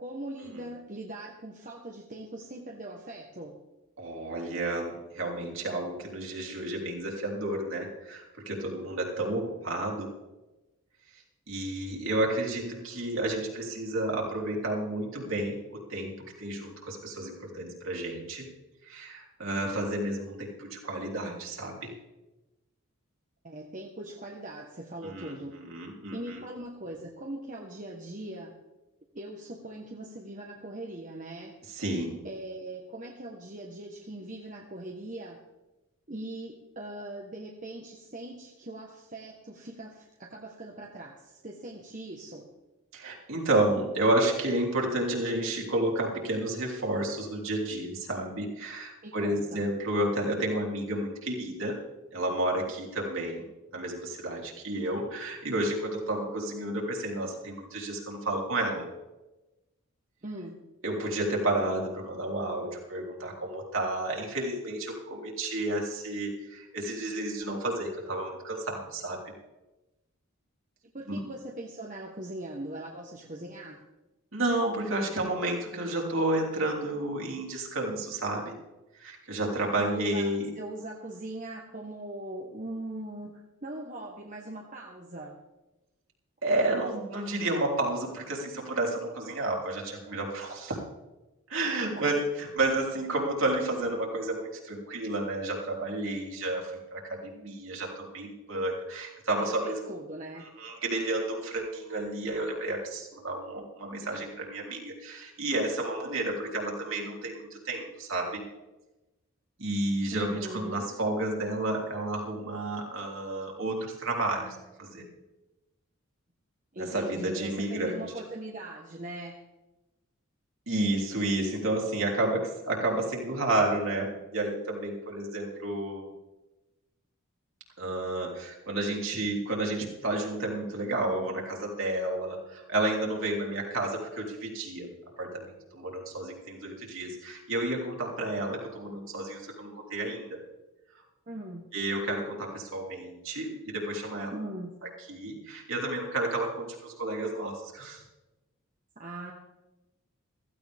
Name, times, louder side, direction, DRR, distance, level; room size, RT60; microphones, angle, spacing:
voice 1, 0.0-3.6 23.4-25.5 26.1-28.5 29.1-31.5 32.2-35.4 36.1-42.5 49.0-49.6 60.2-60.6 70.9-73.8 79.8-85.4 91.6-92.1 99.4-100.5 110.1-110.9 116.7-119.4 141.3-141.6 144.3-144.7 149.0-149.3, right 1 dB, 35° right, 0 dB, 1.3 m, -41 dB
voice 2, 4.0-10.1 11.5-18.5 18.9-21.9 25.0-26.4 31.7-32.2 42.9-51.8 52.1-53.4 53.7-58.9 60.8-69.3 71.1-71.2 74.3-78.6 79.0-80.5 86.4-90.8 91.5-99.8 100.4-108.4 109.6-115.0 116.8-118.0 120.7-126.1 127.8-134.9 135.2-140.4 141.7-144.3 144.8-148.0, right 1 dB, 65° right, -2 dB, 3.5 m, -31 dB
16.0 x 15.5 x 3.6 m, 1.0 s
head